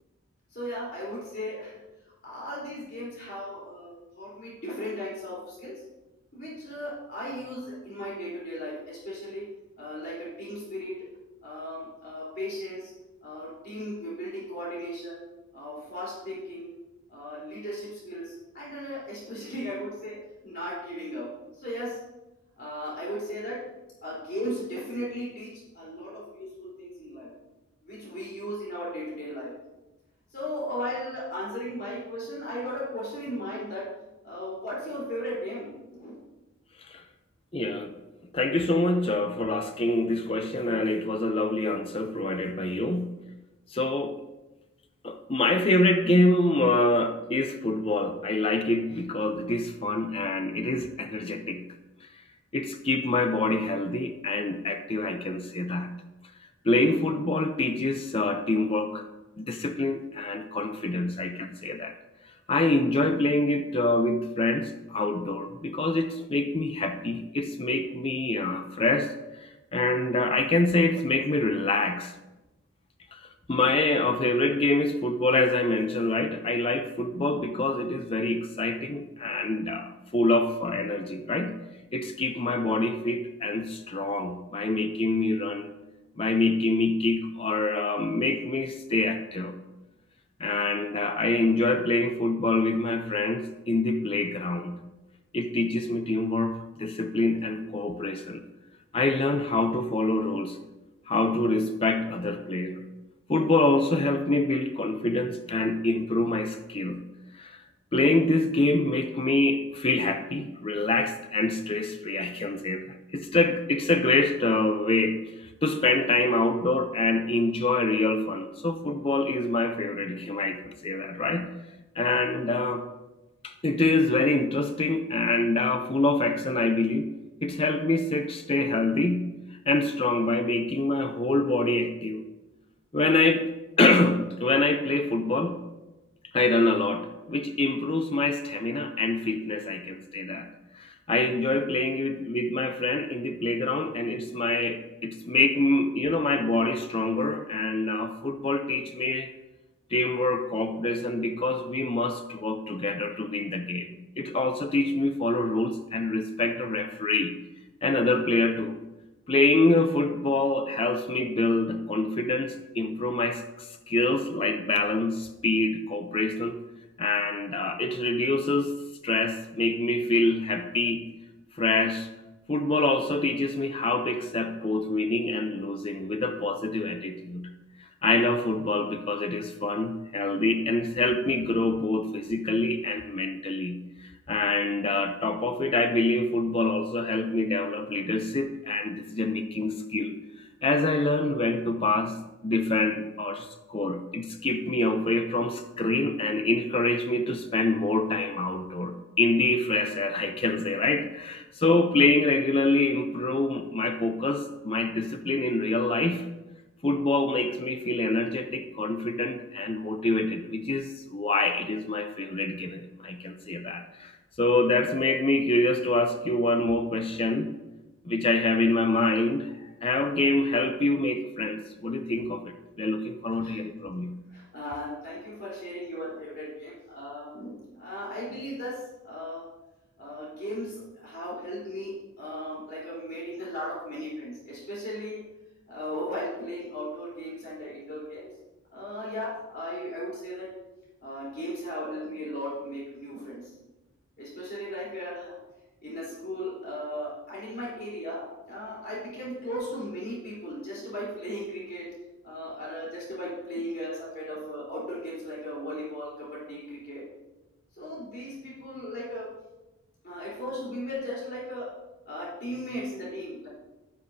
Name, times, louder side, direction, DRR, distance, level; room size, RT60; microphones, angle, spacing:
voice 1, 0.5-1.7 2.2-5.8 6.3-9.5 9.8-11.0 11.4-12.9 13.2-15.2 15.5-16.7 17.1-20.2 20.4-21.3 21.6-22.0 22.6-23.6 24.0-27.3 27.8-29.5 30.3-33.8 34.2-36.1 223.3-223.6 224.3-228.8 229.0-229.4 230.0-235.2 235.7-238.3 238.7-240.5 241.0-243.4 244.2-245.3 245.8-251.9 252.2-257.0 257.8-259.3 260.0-261.7 262.1-263.5, equal, 45° left, -6 dB, 3.7 m, -36 dB
voice 2, 37.5-38.0 38.3-43.1 43.7-44.2 45.0-51.6 52.0-52.1 52.5-55.9 56.6-59.1 59.4-61.9 62.5-72.1 73.1-81.6 81.9-85.7 86.2-89.6 90.4-94.8 95.3-98.4 98.9-100.6 101.1-102.8 103.3-107.0 107.3-107.6 107.9-121.5 122.0-122.9 123.4-127.1 127.4-129.3 129.7-132.3 132.9-133.5 133.8-135.6 136.3-140.5 140.7-149.3 149.9-157.3 157.8-158.8 159.3-166.6 167.0-171.1 171.5-172.1 172.5-177.5 177.8-192.2 192.4-206.3 206.8-217.5 218.0-222.4 222.8-224.1, left 2 dB, 30° left, 7 dB, 0.5 m, -26 dB
12.0 x 9.8 x 2.7 m, 1.0 s
head